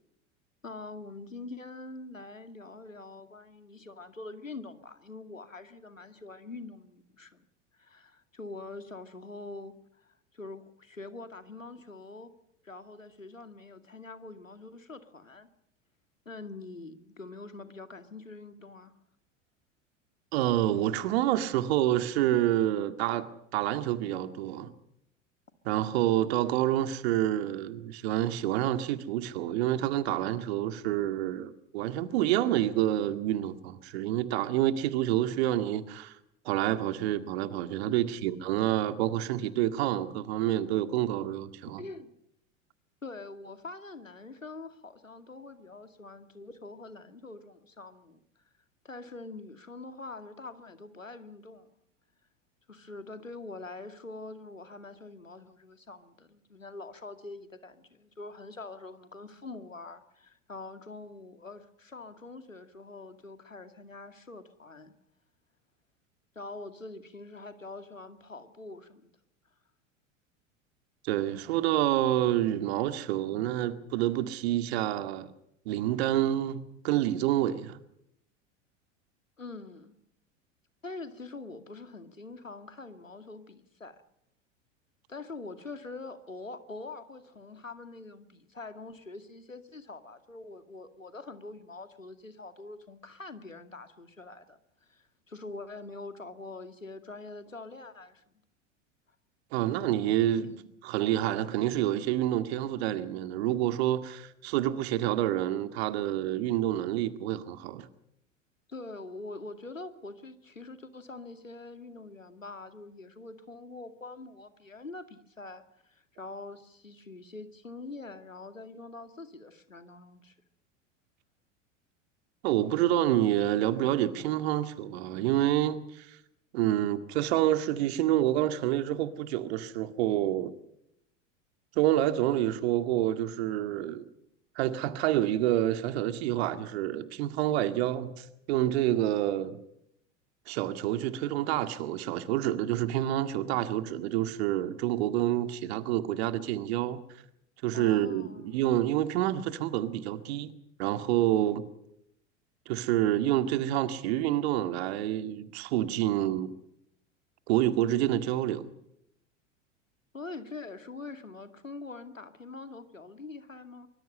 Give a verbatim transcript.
呃，我们今天来聊一聊关于你喜欢做的运动吧，因为我还是一个蛮喜欢运动的女生。就我小时候就是学过打乒乓球，然后在学校里面有参加过羽毛球的社团。那你有没有什么比较感兴趣的运动啊？呃，我初中的时候是打打篮球比较多，然后到高中是喜欢喜欢上踢足球，因为它跟打篮球是完全不一样的一个运动方式。因为打因为踢足球需要你跑来跑去，跑来跑去，它对体能啊，包括身体对抗各方面都有更高的要求。对，我发现男生好像都会比较喜欢足球和篮球这种项目，但是女生的话，就大部分也都不爱运动。就是但对于我来说，就是我还蛮喜欢羽毛球这个项目的，有点老少皆宜的感觉。就是很小的时候可能跟父母玩儿，然后中午呃上了中学之后就开始参加社团，然后我自己平时还比较喜欢跑步什么的。对，说到羽毛球，那不得不提一下林丹跟李宗伟啊。嗯，但是其实我不是很经常看羽毛球比赛，但是我确实偶尔偶尔会从他们那种比赛中学习一些技巧吧。就是我我我的很多羽毛球的技巧都是从看别人打球学来的，就是我也没有找过一些专业的教练啊什么的。哦，那你很厉害，那肯定是有一些运动天赋在里面的。如果说四肢不协调的人，他的运动能力不会很好的。对，我我觉得我去其实就像那些运动员吧，就是也是会通过观摩别人的比赛，然后吸取一些经验，然后再用到自己的实战当中去。那我不知道你了不了解乒乓球啊？因为，嗯，在上个世纪新中国刚成立之后不久的时候，周恩来总理说过，就是他他他有一个小小的计划，就是乒乓外交，用这个小球去推动大球。小球指的就是乒乓球，大球指的就是中国跟其他各个国家的建交，就是哦，用，因为乒乓球的成本比较低，然后就是用这个项体育运动来促进国与国之间的交流。所以这也是为什么中国人打乒乓球比较厉害吗？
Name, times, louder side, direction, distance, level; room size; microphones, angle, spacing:
voice 1, 0.6-7.4 7.7-12.3 12.6-15.5 16.3-18.9 37.8-38.1 41.8-42.1 43.0-48.2 48.8-51.7 52.7-64.9 66.4-69.1 79.4-79.9 80.8-84.0 85.1-98.2 100.0-100.1 100.4-100.7 108.7-120.3 147.7-148.6 155.9-156.0 160.1-163.9, left 3 dB, 90° left, 2.3 m, -44 dB
voice 2, 20.3-24.7 25.6-36.1 36.5-41.8 71.0-75.3 75.7-77.8 99.5-100.5 100.8-107.9 122.4-126.2 126.5-130.5 131.8-134.1 134.6-139.6 140.5-147.0 147.6-150.5 150.8-151.7 152.7-156.5 157.5-158.7, right 13 dB, 55° right, 2.1 m, -28 dB
24.5 x 24.0 x 5.5 m
figure-of-eight pair, 85°, 38 cm